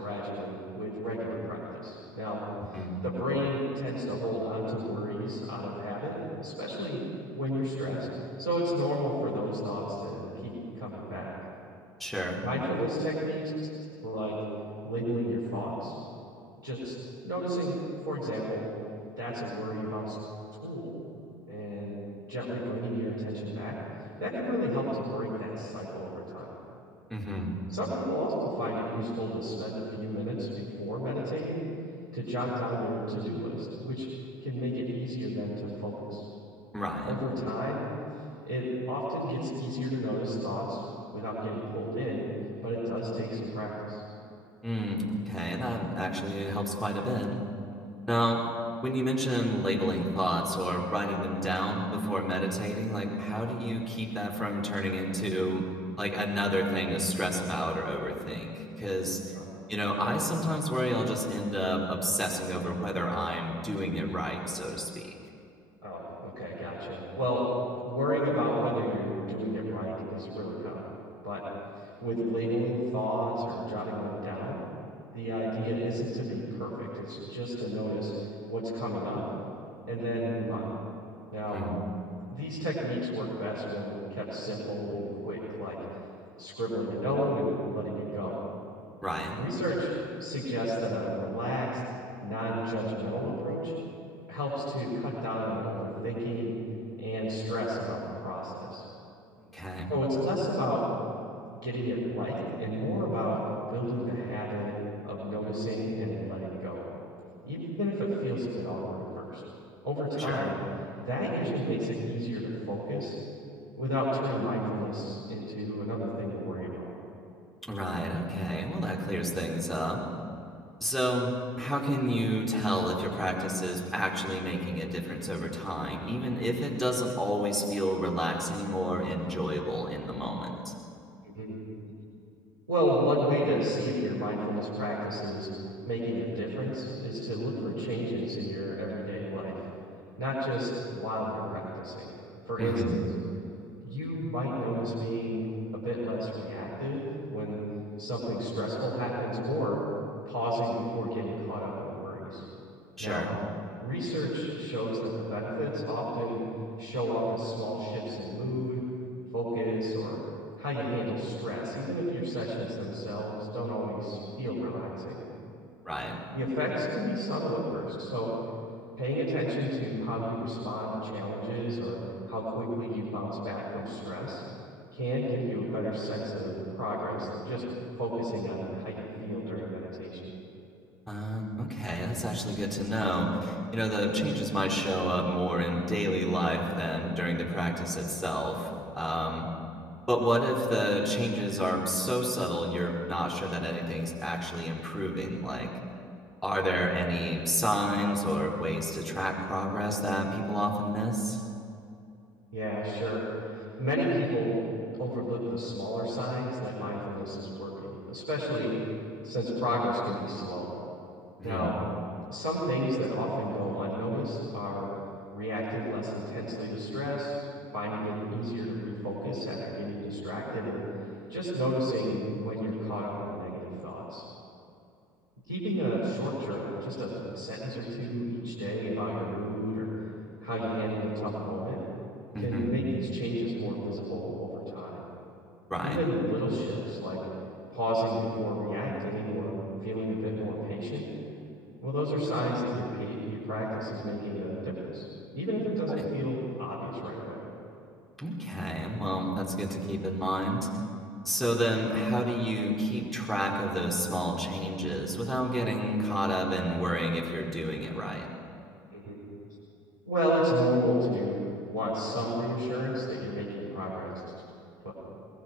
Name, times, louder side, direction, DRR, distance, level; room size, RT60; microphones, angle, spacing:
voice 1, 0.0-2.4 3.0-7.0 7.3-8.1 8.4-11.3 12.4-13.5 14.0-14.4 14.8-16.0 16.6-16.9 17.2-17.7 18.0-18.6 19.2-20.2 20.6-20.9 21.5-22.0 22.3-23.8 24.2-26.5 27.7-31.6 32.1-34.1 34.4-36.3 37.0-37.9 38.5-40.8 41.1-42.2 42.6-44.0 59.3-59.5 65.8-67.4 67.8-70.8 71.2-71.4 71.8-74.6 75.1-78.1 78.5-79.2 79.9-80.7 81.3-81.6 82.3-85.8 86.4-88.4 89.4-89.9 90.2-91.8 92.2-93.7 94.3-96.5 97.0-98.9 99.9-100.8 101.5-103.4 103.7-104.7 105.0-106.9 107.4-109.4 109.8-110.5 111.0-113.1 113.8-116.9 131.2-131.6 132.7-135.5 135.9-139.5 140.2-142.1 142.5-143.0 143.8-145.4 145.7-147.6 148.0-149.8 150.3-152.4 153.0-153.3 153.8-156.4 156.8-158.8 159.3-160.2 160.6-165.2 166.3-168.3 169.0-172.0 172.3-174.4 174.9-177.6 178.0-180.4 202.5-204.6 205.0-208.9 209.2-210.7 211.4-211.7 212.3-214.9 215.3-217.3 217.7-224.2 225.5-229.9 230.4-231.8 232.4-235.0 235.8-237.2 237.7-239.5 239.8-241.0 241.8-245.1 245.3-247.4 258.9-259.2 260.1-261.4 261.7-264.1 264.8-264.9, equal, 80° right, -6 dB, 5.2 m, -32 dB
voice 2, 2.6-2.9 12.0-12.4 27.1-27.5 36.7-37.2 44.6-47.3 48.0-48.4 48.7-55.6 56.0-59.2 59.7-65.1 81.4-81.7 89.0-89.4 99.4-99.9 110.3-110.5 117.7-120.1 120.8-130.7 142.6-142.9 153.0-153.3 165.8-166.2 181.1-189.5 190.0-195.7 196.4-201.4 211.4-211.7 232.3-232.7 235.6-236.0 248.2-250.7 251.2-258.3, equal, ahead, -2 dB, 5.1 m, -30 dB
25.5 x 21.0 x 6.3 m, 2.6 s
figure-of-eight pair, 60°, 11 cm